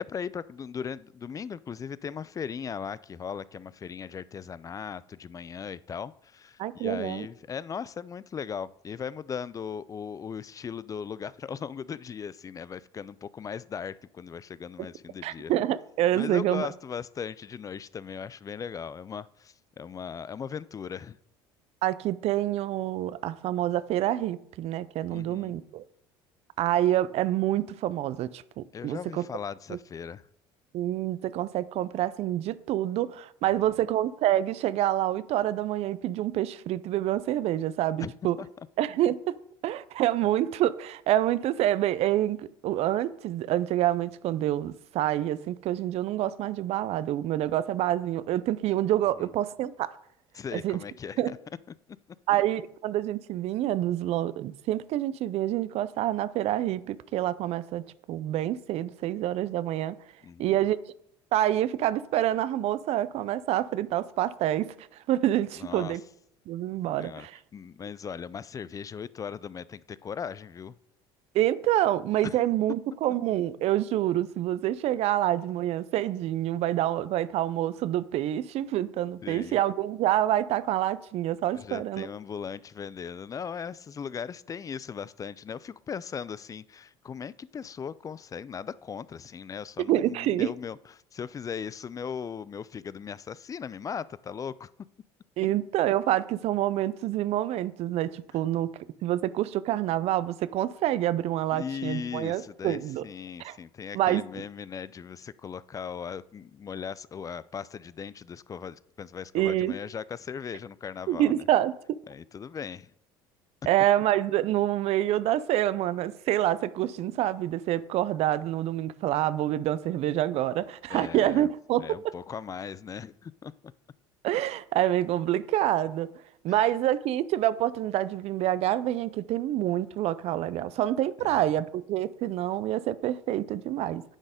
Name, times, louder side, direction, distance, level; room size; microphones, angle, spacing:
voice 1, 0.0-15.5 16.1-21.2 25.1-25.6 28.7-30.2 33.4-33.6 38.0-38.1 38.4-38.5 49.2-49.3 50.3-51.4 60.2-60.7 65.6-66.0 67.0-67.3 67.5-70.7 72.2-72.4 79.2-79.6 81.5-90.8 91.1-94.7 101.5-111.4 112.1-112.9 120.9-121.5 121.8-123.5 126.5-126.6 131.2-131.4, left 7 dB, 25° left, 0.3 m, -38 dB
voice 2, 6.6-7.3 15.2-16.7 21.8-25.8 26.6-29.3 29.7-29.8 30.7-38.4 38.8-39.2 39.6-49.9 50.5-50.8 51.2-51.3 52.3-60.0 60.4-60.8 61.3-66.0 66.5-67.4 71.3-82.1 89.9-90.5 95.4-98.7 99.0-103.1 103.4-103.6 103.9-104.2 109.3-109.7 111.1-111.7 113.7-121.8 124.2-126.1 126.4-134.0, right 13 dB, 55° right, 0.5 m, -27 dB
9.8 x 4.0 x 5.1 m
hypercardioid pair, 75°, 13 cm